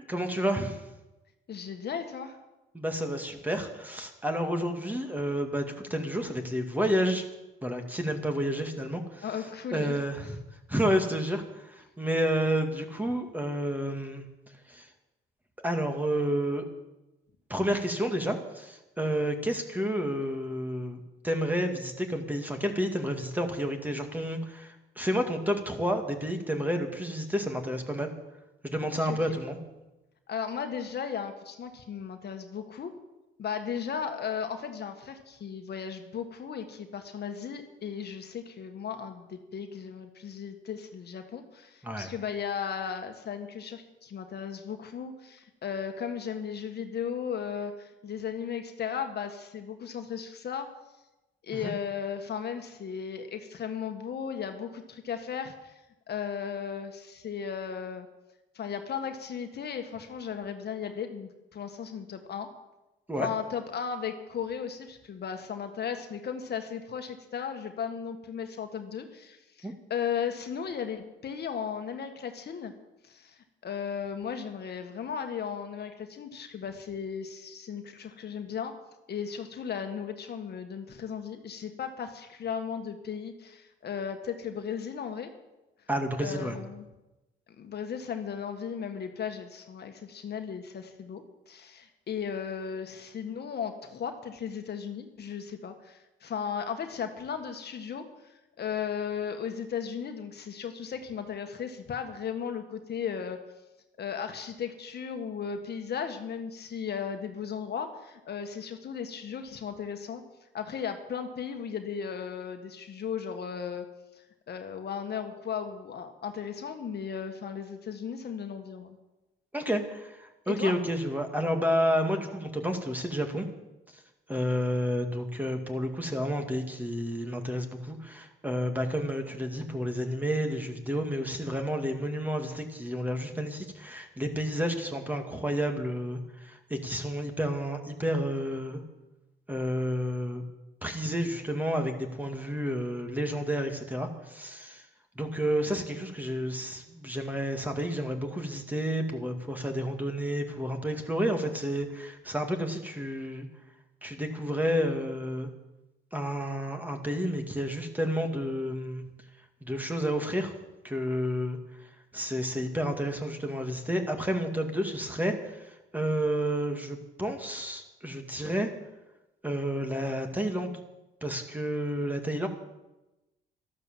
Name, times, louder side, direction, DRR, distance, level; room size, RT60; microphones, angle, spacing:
voice 1, 0.1-0.8 2.7-7.2 7.6-9.3 9.7-10.4 10.7-14.3 14.7-14.9 15.6-16.7 17.5-28.1 28.6-29.6 41.8-42.1 51.5-51.7 63.1-63.3 69.6-69.7 85.9-86.6 119.5-123.5 124.3-138.8 139.5-140.4 140.8-144.8 145.2-153.5 154.0-155.5 156.1-159.0 159.6-160.5 160.8-161.6 162.1-168.7 169.4-170.7 171.2-172.5, equal, 10° right, 5 dB, 2.2 m, -30 dB
voice 2, 1.5-2.4 9.2-10.0 29.0-29.4 30.3-32.9 33.4-50.7 51.4-55.8 56.1-58.1 58.5-62.5 63.2-72.7 73.0-78.7 79.1-85.3 86.2-86.8 87.6-98.0 98.3-103.4 104.0-110.2 110.5-113.9 114.1-119.0 120.5-120.7, left 7 dB, 55° left, 6 dB, 1.7 m, -36 dB
13.0 x 12.0 x 7.5 m, 1.0 s
cardioid pair, 90°, 20 cm